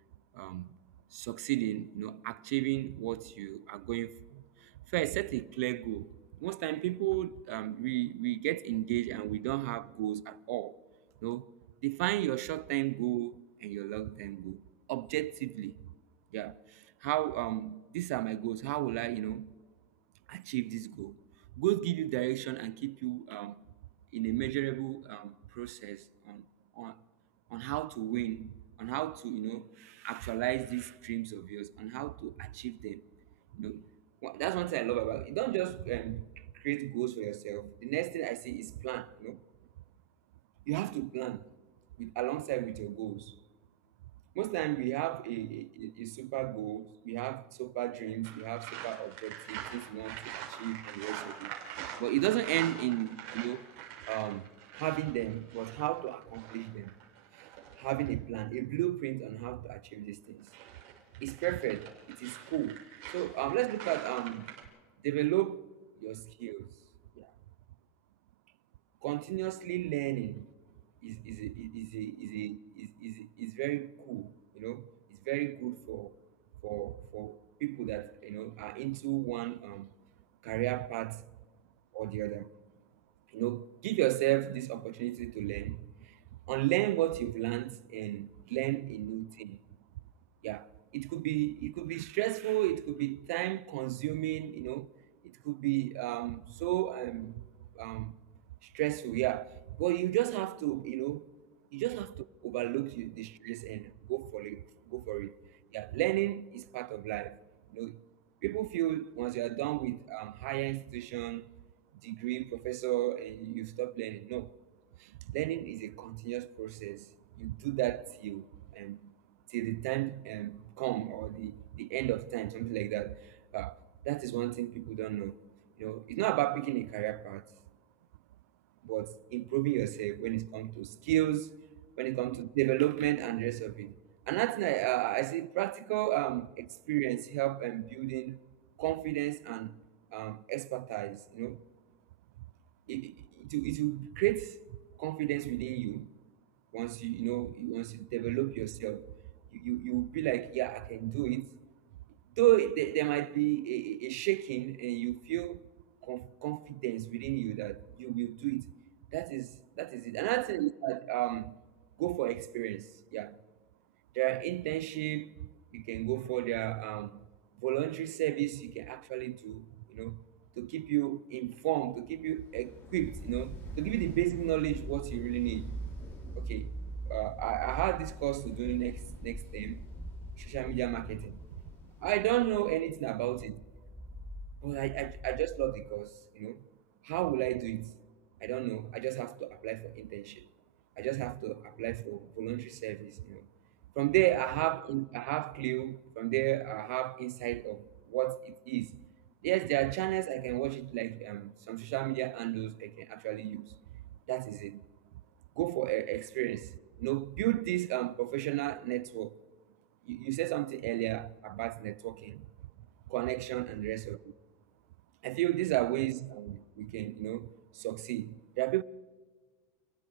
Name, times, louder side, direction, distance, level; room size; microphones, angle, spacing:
voice 1, 0.3-0.7 1.1-6.1 6.4-10.7 11.2-11.5 11.8-14.6 14.9-15.8 16.3-19.5 20.3-21.2 21.6-23.6 24.1-26.5 26.8-27.0 27.5-28.5 28.8-33.0 33.5-33.9 34.2-36.2 36.5-39.4 40.7-41.4 42.0-43.3 44.4-53.7 54.1-54.5 54.8-56.9 57.8-60.5 61.2-62.9 63.1-64.5 65.0-65.7 66.0-66.7 67.2-67.3 69.0-70.5 71.0-74.9 75.3-76.1 76.6-79.9 80.4-81.2 81.9-82.5 83.3-85.8 86.1-86.2 86.5-89.6 90.4-90.7 90.9-94.9 95.2-97.4 97.7-98.1 98.6-101.3 101.7-105.3 105.7-107.4 107.7-108.0 108.4-111.4 112.0-114.5 115.0-117.1 117.4-118.5 118.7-119.1 119.5-123.8 124.0-125.4 125.8-127.4 128.8-131.5 132.0-133.9 134.3-138.4 138.8-139.7 140.1-141.6 142.9-144.6 145.0-146.1 146.7-149.1 149.5-151.5 152.4-155.7 156.0-158.6 159.1-161.5 162.0-163.4 164.1-165.3 165.7-167.2 167.6-170.2 170.6-175.7 176.4-176.7 177.1-179.8 180.4-181.4 182.0-183.6 184.6-186.6 187.0-187.9 188.4-190.5 191.0-193.5 194.0-198.9 199.4-203.8 204.3-204.8 205.6-209.4 210.1-212.5 213.1-214.2 215.2-218.8, right 17 dB, 80° right, 0.6 m, -33 dB
Walking On Frozen Snow LR-RL, 48.2-58.1 60.2-64.6, right 10 dB, 65° right, 5.2 m, -45 dB
sound 1, 171.8-182.4, left 2 dB, 30° left, 5.0 m, -52 dB
sound 2, 173.0-185.9, right 2 dB, ahead, 1.9 m, -43 dB
29.5 x 19.5 x 4.8 m
supercardioid pair, 145°, 8 cm